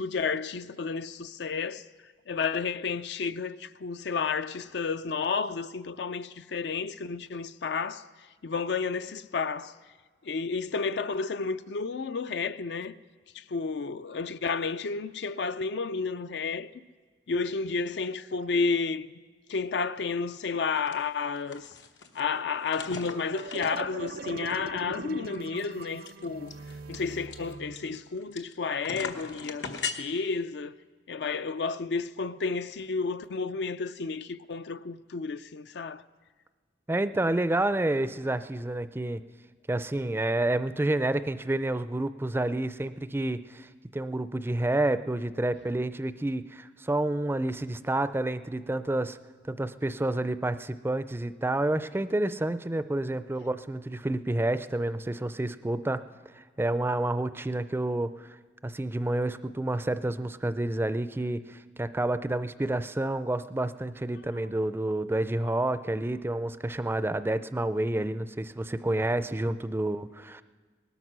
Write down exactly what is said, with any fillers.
de artista fazendo esse sucesso, vai de repente chega, tipo, sei lá, artistas novos, assim, totalmente diferentes, que não tinham espaço, e vão ganhando esse espaço. E isso também tá acontecendo muito no, no rap, né? Que, tipo, antigamente não tinha quase nenhuma mina no rap, e hoje em dia, se a gente for ver quem tá tendo, sei lá, as, a, a, as rimas mais afiadas, assim, a, as minas mesmo, né? Tipo, não sei se você, você escuta, tipo, a Ebony, a Duquesa. É, vai, eu gosto desse quando tem esse outro movimento, assim, meio que contra a cultura, assim, sabe? É, então, é legal, né, esses artistas, né, que, que assim, é, é muito genérico, a gente vê, né, os grupos ali, sempre que, que tem um grupo de rap ou de trap ali, a gente vê que só um ali se destaca, né, entre tantas, tantas pessoas ali participantes e tal. Eu acho que é interessante, né, por exemplo, eu gosto muito de Felipe Ret também, não sei se você escuta, é uma, uma rotina que eu, assim, de manhã eu escuto umas certas músicas deles ali que, que acaba que dá uma inspiração. Gosto bastante ali também do, do, do Ed Rock ali, tem uma música chamada That's My Way ali, não sei se você conhece, junto do,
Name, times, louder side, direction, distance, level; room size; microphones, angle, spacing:
voice 1, 0.0-1.8 2.3-9.8 10.2-13.0 13.3-16.7 17.3-19.1 19.5-21.7 22.1-26.6 26.9-30.7 31.1-36.0, left 4 dB, 70° left, 0.5 m, -31 dB
sound 1, 20.8-21.0 21.2-22.2 22.7-24.1 24.5-24.6 24.8-24.9 25.3-28.5 28.8-30.0, left 5 dB, 85° left, 1.1 m, -38 dB
sound 2, 22.8-28.2, right 3 dB, 60° right, 0.6 m, -41 dB
voice 2, 36.9-39.2 39.7-49.2 49.5-56.0 56.3-58.3 58.6-70.4, right 1 dB, 15° right, 0.4 m, -29 dB
19.0 x 12.5 x 6.1 m
head